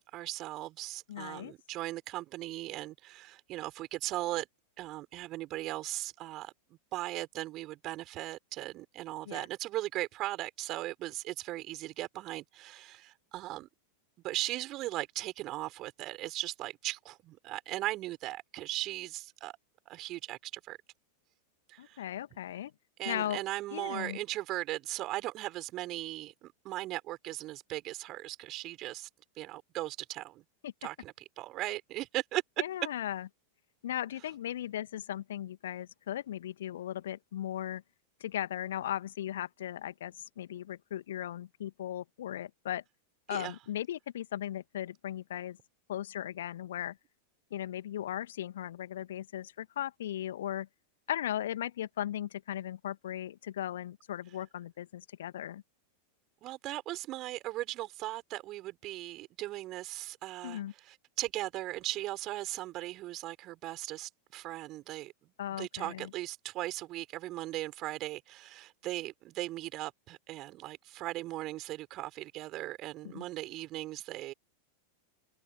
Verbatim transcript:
ourselves, um, Nice. join the company, and, you know, if we could sell it, um, have anybody else, uh, buy it, then we would benefit and and all of that, and Yeah. it's a really great product, so it was it's very easy to get behind. Um, but she's really, like, taken off with it. It's just like, uh, and I knew that because she's a a huge extrovert. Okay, okay. And Now, and I'm more yeah. introverted, so I don't have as many m my network isn't as big as hers because she just, you know, goes to town talking to people, right? Yeah. Now, do you think maybe this is something you guys could maybe do a little bit more together? Now, obviously, you have to, I guess, maybe recruit your own people for it, but Yeah. um, maybe it could be something that could bring you guys closer again, where, you know, maybe you are seeing her on a regular basis for coffee, or I don't know, it might be a fun thing to kind of incorporate to go and sort of work on the business together. Well, that was my original thought that we would be doing this, uh, Hmm. together, and she also has somebody who's, like, her bestest friend. They they talk at Okay. least twice a week, every Monday and Friday. They they meet up, and, like, Friday mornings, they do coffee together, and Mhm. Monday evenings, they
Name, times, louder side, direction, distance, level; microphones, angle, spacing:
voice 1, 0.1-4.5 4.8-13.7 14.2-19.6 19.9-20.8 21.7-22.0 23.0-29.1 29.4-30.4 30.8-32.4 34.1-34.3 43.3-43.7 56.4-65.1 65.5-74.3, right 16 dB, 35° right, 6.0 m, -38 dB
voice 2, 1.1-1.5 9.3-9.4 22.0-22.7 23.1-23.4 23.7-24.2 32.9-33.2 33.8-37.8 38.3-40.1 40.4-42.8 43.3-45.5 45.9-46.9 47.5-49.4 49.8-50.6 51.1-54.8 55.2-55.6 60.4-60.7 65.4-65.7, left 11 dB, 60° left, 2.3 m, -37 dB
figure-of-eight pair, 90°, 0 cm